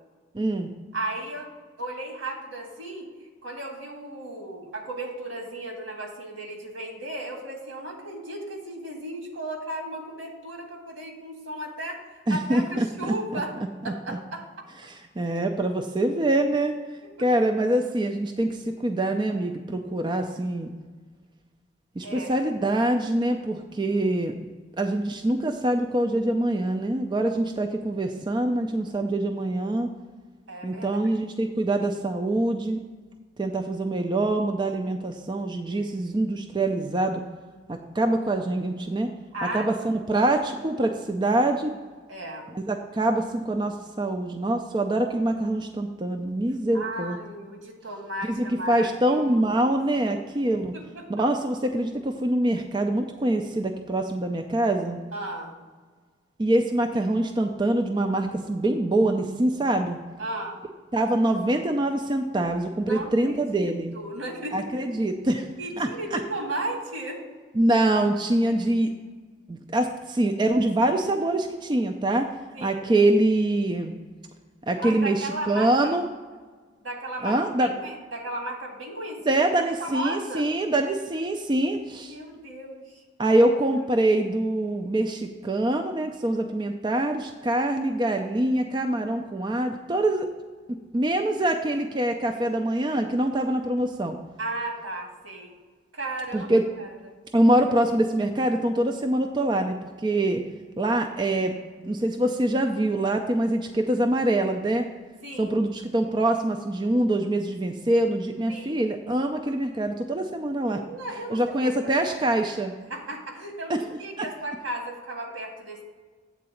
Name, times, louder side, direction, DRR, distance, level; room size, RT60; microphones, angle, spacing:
voice 1, 0.3-0.7 12.3-13.4 14.8-16.8 17.2-20.7 22.0-24.3 24.8-29.9 30.6-32.8 33.4-37.2 37.7-39.1 39.5-41.8 42.5-47.2 48.3-50.7 51.1-55.0 56.4-60.0 60.9-64.0 64.5-65.4 65.8-66.2 67.6-68.9 69.5-72.3 72.6-73.9 74.7-76.1 77.2-77.7 79.3-82.2 83.2-90.3 90.7-94.2 96.3-96.6 97.3-100.4 100.8-101.5 101.8-104.9 105.4-110.8 111.3-112.7 113.7-113.8, right 1 dB, 25° right, 5 dB, 0.4 m, -24 dB
voice 2, 0.9-1.5 1.8-3.1 3.4-13.5 13.8-14.5 17.2-17.3 22.0-22.4 30.5-31.0 39.3-39.7 42.1-42.5 46.7-49.7 50.0-50.1 50.7-51.0 55.1-55.5 60.2-60.6 62.9-64.7 65.6-67.2 72.6-72.8 74.8-75.7 76.8-79.4 79.8-80.5 82.0-83.0 94.4-95.5 95.9-96.5 96.8-97.1 105.2-105.5 108.5-108.8 110.6-111.9 112.9-115.8, right 1 dB, 80° right, 1 dB, 1.8 m, -35 dB
8.5 x 3.9 x 7.0 m, 1.5 s
head